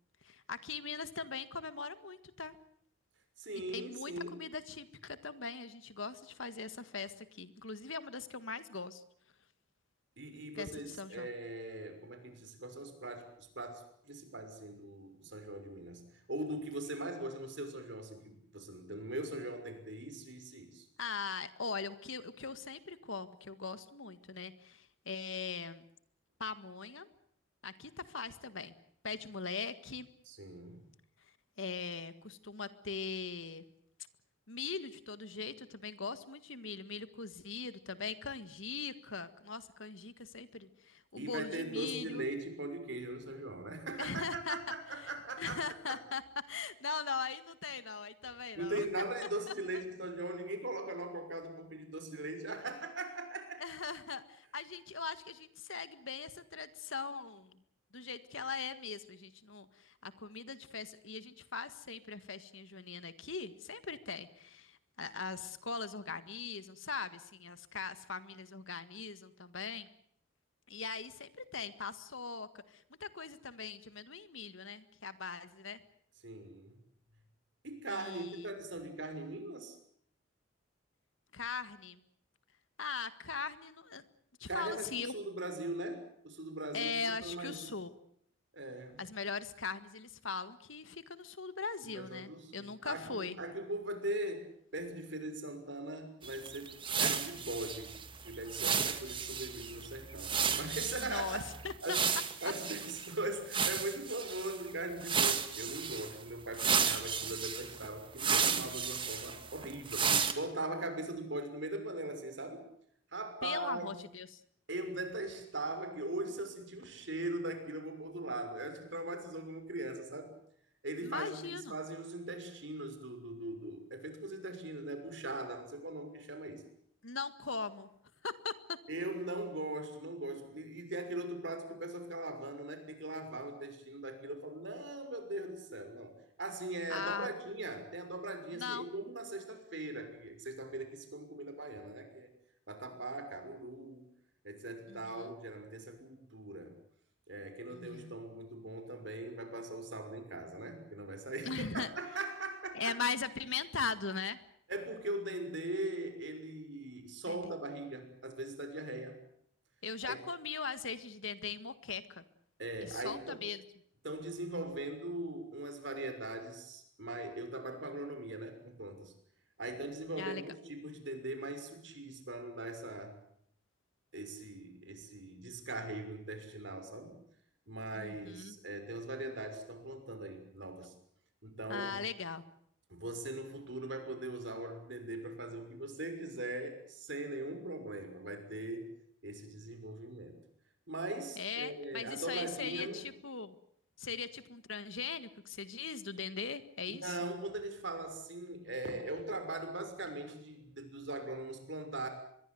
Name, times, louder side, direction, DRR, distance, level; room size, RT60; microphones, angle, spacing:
voice 1, 0.2-2.6 3.7-9.0 10.5-11.3 21.0-25.8 26.4-27.1 27.6-28.7 29.0-30.1 31.6-33.6 34.5-42.2 44.0-44.6 45.4-46.2 46.5-48.9 53.6-57.6 57.9-69.9 70.7-75.8 77.9-78.5 81.3-82.0 82.8-84.0 84.4-85.1 86.7-87.9 89.0-93.4 101.0-101.7 113.4-114.4 121.0-121.7 127.0-127.9 128.2-128.8 136.9-137.3 138.5-138.9 144.9-145.3 147.7-148.1 151.5-151.9 152.7-154.4 157.3-157.5 159.8-162.2 162.8-163.6 170.2-170.4 177.9-178.6 181.7-182.4 191.4-193.6 194.0-197.2, left 5 dB, 90° left, 13 dB, 1.8 m, -40 dB
voice 2, 3.4-4.4 10.2-20.9 30.3-30.8 41.2-45.6 45.9-46.0 48.5-53.6 76.2-76.8 77.6-79.8 84.5-86.9 87.2-87.7 88.5-89.0 91.9-94.5 94.7-101.4 101.8-102.1 102.4-112.6 113.1-113.9 114.7-120.3 120.8-126.6 128.9-142.3 142.7-144.1 144.4-146.8 147.3-153.0 154.7-159.2 160.0-160.2 162.6-163.4 164.0-169.1 169.6-173.2 174.1-177.2 177.7-180.9 181.4-182.0 182.9-188.9 189.2-190.4 190.9-193.1 196.9-202.1, right 2 dB, 70° right, 7 dB, 6.1 m, -40 dB
sound 1, 96.2-103.1 103.5-104.6 105.0-106.1 106.5-110.3, right 6 dB, 25° right, 2.0 m, -33 dB
25.0 x 22.0 x 7.8 m, 0.67 s
head